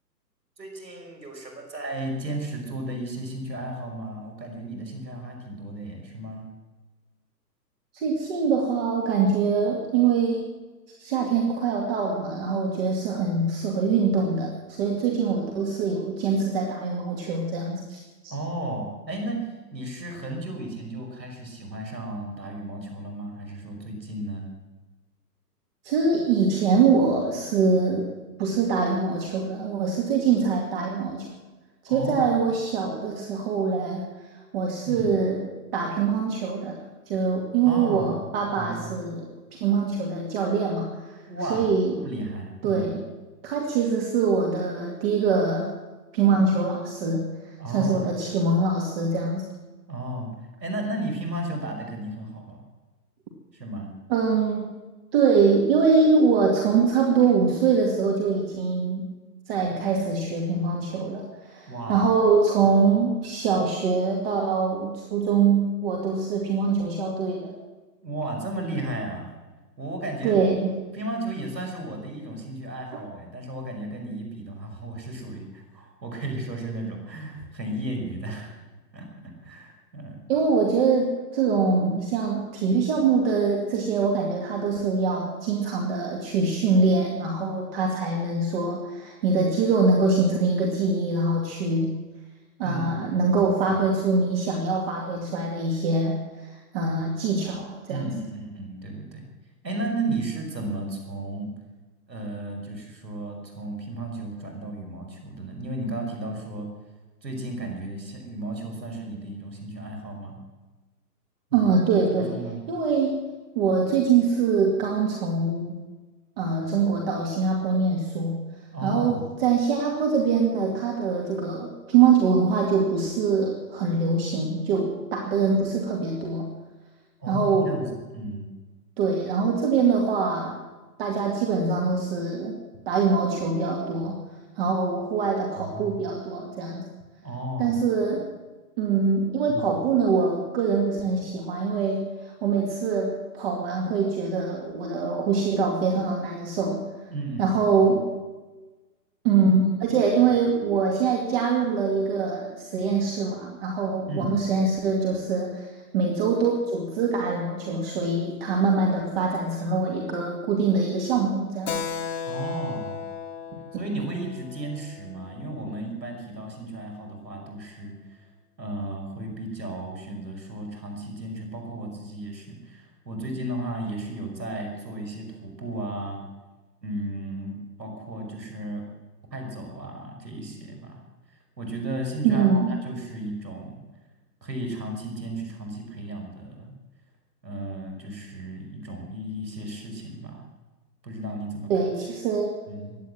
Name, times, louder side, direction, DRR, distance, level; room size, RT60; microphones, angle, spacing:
voice 1, 0.6-6.4 18.3-24.5 31.9-32.3 34.9-35.2 37.7-38.2 38.5-38.9 41.3-41.7 42.0-42.9 47.6-48.1 49.9-50.3 50.6-52.6 53.5-53.9 61.7-62.1 62.6-62.8 68.0-69.3 69.8-70.4 70.9-78.6 78.9-79.1 79.4-80.2 92.6-93.2 97.9-99.3 99.6-101.5 102.1-106.7 107.2-110.4 111.5-111.7 112.1-112.6 118.7-119.3 127.2-128.5 135.6-136.0 137.2-137.8 139.5-139.8 147.1-147.6 154.1-154.4 162.2-163.0 163.7-168.2 168.6-176.2 176.8-178.8 179.3-181.0 181.6-183.8 184.4-186.8 187.4-190.4 191.0-191.7 192.7-193.0, right 1 dB, 90° right, 3 dB, 5.8 m, -34 dB
voice 2, 7.9-10.4 11.0-18.0 25.8-28.1 28.4-31.3 31.8-34.1 34.5-36.8 37.1-41.1 41.5-42.0 42.6-43.0 43.4-45.7 46.1-47.3 47.7-49.5 54.1-54.7 55.1-59.1 59.5-67.5 70.2-70.7 72.9-73.0 80.3-91.9 92.6-98.1 111.5-112.4 112.7-113.2 113.6-115.8 116.4-118.4 118.8-126.5 127.3-127.8 129.0-130.6 131.0-132.6 132.9-134.2 134.6-136.9 137.6-138.3 138.8-146.8 147.4-148.1 149.2-161.8 182.2-182.7 191.7-192.5, right 4 dB, 35° right, 1 dB, 2.3 m, -24 dB
Keyboard (musical), 161.7-165.7, left 7 dB, 40° left, 1.2 m, -35 dB
16.5 x 11.0 x 7.6 m, 1.2 s
hypercardioid pair, 140°, 49 cm